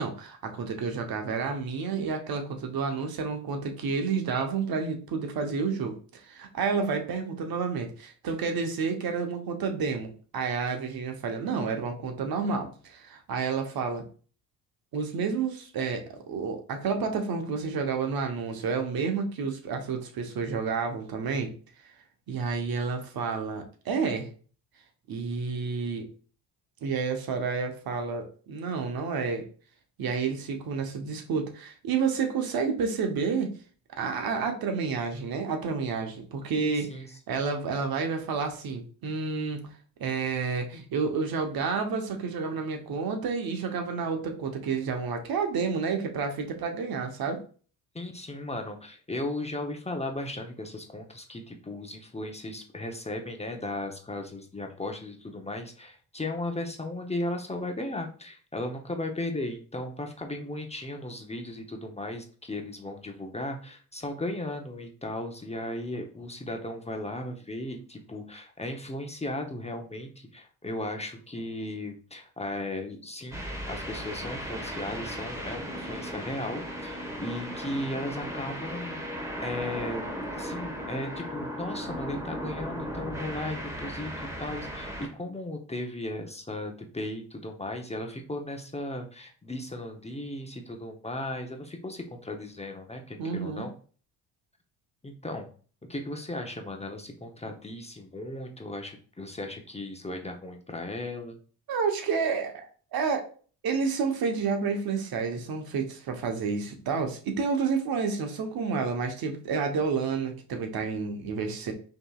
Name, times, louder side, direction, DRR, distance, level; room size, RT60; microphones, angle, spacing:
voice 1, 0.0-14.0 14.9-21.5 22.3-24.3 25.1-26.1 26.8-29.4 30.0-33.5 34.0-39.6 40.0-47.4 93.2-93.7 101.7-102.5 102.9-103.3 103.6-111.7, right 5 dB, 55° right, 4 dB, 1.0 m, -30 dB
voice 2, 36.5-37.2 47.9-80.1 80.3-93.7 95.0-95.5 95.9-101.4, left 1 dB, 15° left, 4 dB, 0.7 m, -36 dB
sound 1, 73.3-85.1, equal, 5° right, 1.3 m, -36 dB
5.2 x 2.9 x 2.4 m, 0.41 s
supercardioid pair, 65°, 42 cm